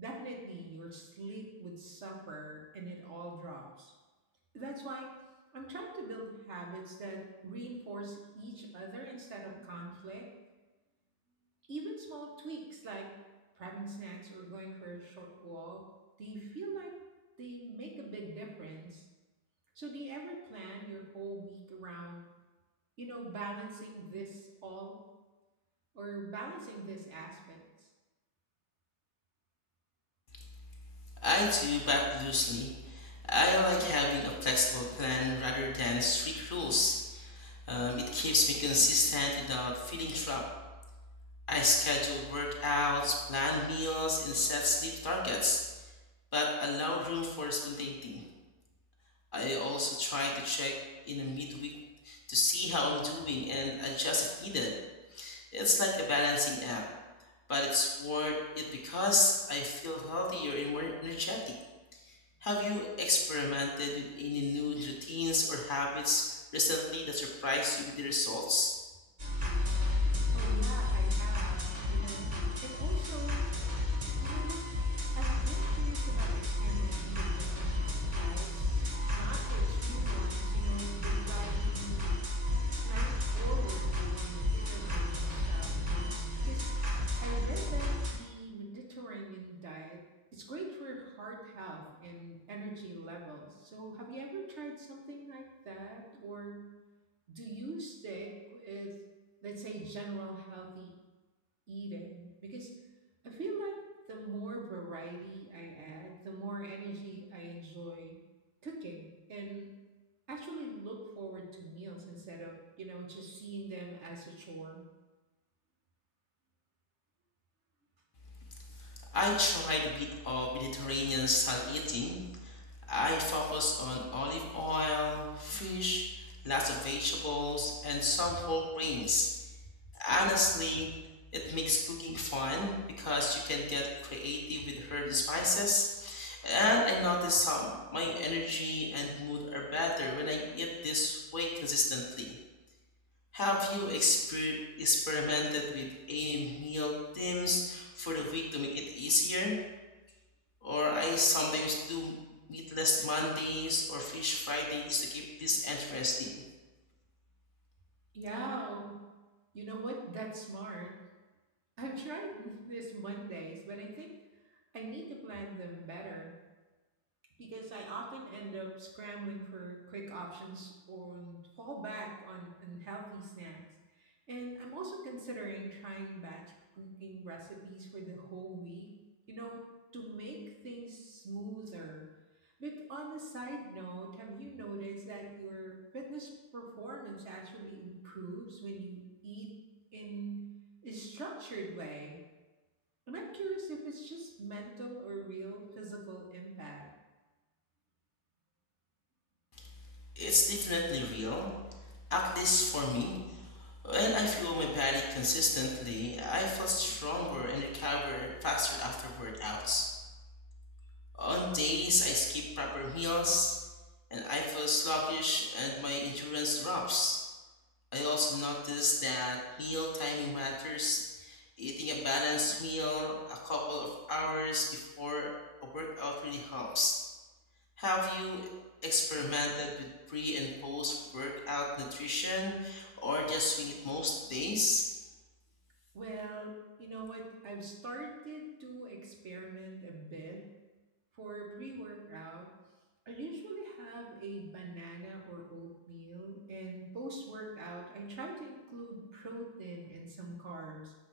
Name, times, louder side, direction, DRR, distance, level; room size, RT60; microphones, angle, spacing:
voice 1, 0.0-3.9 4.5-5.1 5.5-10.3 11.7-13.1 13.6-15.8 16.2-16.9 17.4-19.0 19.7-22.2 23.0-25.0 25.9-27.9 70.3-71.6 71.9-73.4 74.2-74.6 75.1-77.8 78.1-82.2 82.8-86.6 87.2-90.0 90.3-96.6 97.3-99.0 99.4-100.9 101.7-102.7 103.2-103.8 104.1-108.2 108.6-109.7 110.3-114.8 158.1-159.0 159.5-160.9 161.8-164.1 164.5-166.3 167.4-173.6 174.0-176.4 176.7-178.9 179.3-179.6 179.9-182.1 182.4-189.5 189.9-190.5 190.8-192.2 193.1-196.8 235.9-240.5 241.1-242.5 243.1-250.9, right 2 dB, 80° right, 0 dB, 1.5 m, -43 dB
voice 2, 31.2-40.4 41.5-45.6 46.3-48.2 49.3-50.8 51.1-51.7 52.0-54.7 55.1-56.8 57.5-61.5 61.9-62.1 62.4-66.2 66.5-68.7 118.8-122.6 122.9-129.3 130.0-130.9 131.3-142.3 143.3-149.6 150.6-152.1 152.5-156.3 200.2-201.5 202.1-209.9 211.2-213.5 214.1-217.2 217.9-225.4 225.7-227.0 227.8-228.5 228.8-234.9, left 2 dB, 50° left, 0 dB, 1.2 m, -32 dB
sound 1, 69.2-88.1, left 2 dB, 45° right, 1.7 m, -32 dB
6.6 x 4.0 x 6.1 m, 1.2 s
omnidirectional pair, 1.2 m